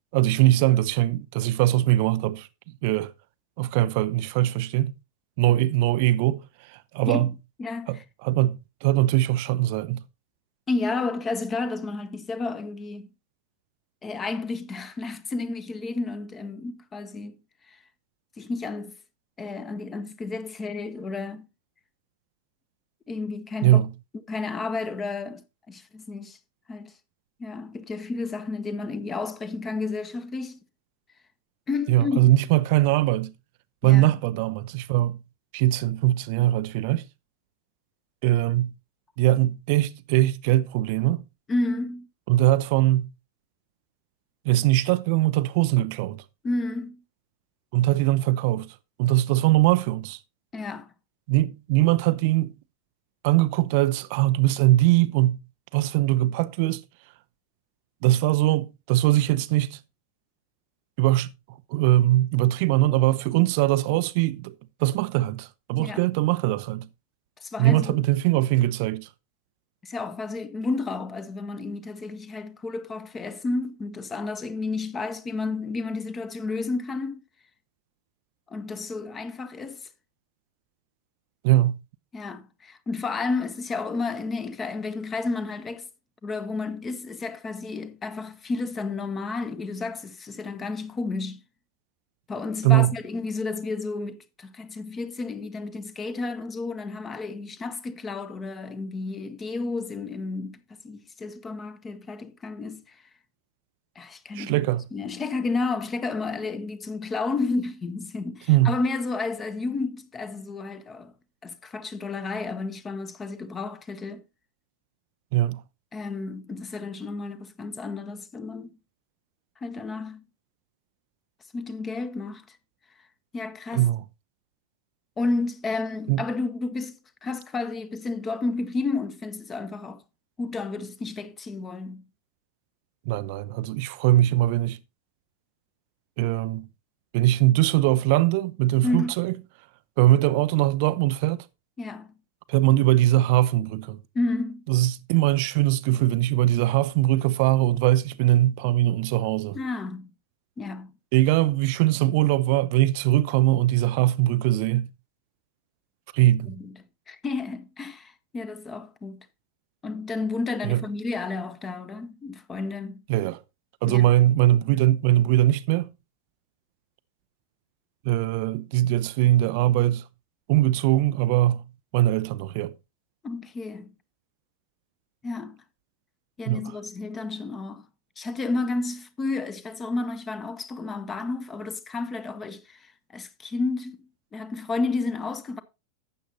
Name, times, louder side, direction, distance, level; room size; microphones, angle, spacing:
voice 1, 0.1-2.5 2.8-3.1 3.6-4.9 5.4-7.3 7.9-10.0 23.6-23.9 31.9-33.3 33.8-35.2 35.5-37.1 38.2-38.7 39.2-41.2 42.3-43.1 44.5-46.2 47.7-50.2 51.3-52.5 53.2-55.4 55.7-56.8 58.0-59.8 61.0-61.3 61.7-64.5 64.8-66.9 67.6-69.1 81.4-81.8 92.6-92.9 104.3-104.8 108.5-108.7 115.3-115.6 123.7-124.0 126.1-126.2 133.1-134.8 136.2-136.7 137.1-139.3 140.0-141.5 142.5-144.0 144.7-149.6 151.1-154.9 156.1-156.5 160.6-160.8 163.1-163.4 163.8-165.9 168.0-170.0 170.5-171.6 171.9-172.7 176.5-176.7, right 15 dB, 45° right, 0.4 m, -21 dB
voice 2, 7.6-8.0 10.7-13.1 14.0-17.4 18.4-18.9 19.4-21.5 23.1-23.8 24.3-26.4 26.7-26.9 27.4-30.6 31.7-32.3 33.8-34.2 41.5-42.1 46.4-47.0 50.5-50.9 65.8-66.1 67.4-68.0 69.8-77.2 78.5-79.9 82.1-85.9 86.2-91.4 92.3-100.6 100.8-102.9 104.0-104.5 104.9-111.1 111.4-114.2 115.9-118.8 119.6-120.2 121.5-122.4 123.3-123.9 125.2-130.0 130.4-132.0 138.8-139.1 141.8-142.1 144.1-144.6 149.5-150.1 150.6-150.9 156.5-156.7 157.1-159.3 159.8-163.0 163.9-164.0 173.2-173.9 175.2-175.6 176.4-177.9 178.2-184.0 184.3-185.6, left 3 dB, 20° left, 1.0 m, -31 dB
12.0 x 8.1 x 2.9 m
figure-of-eight pair, 90°, 0 cm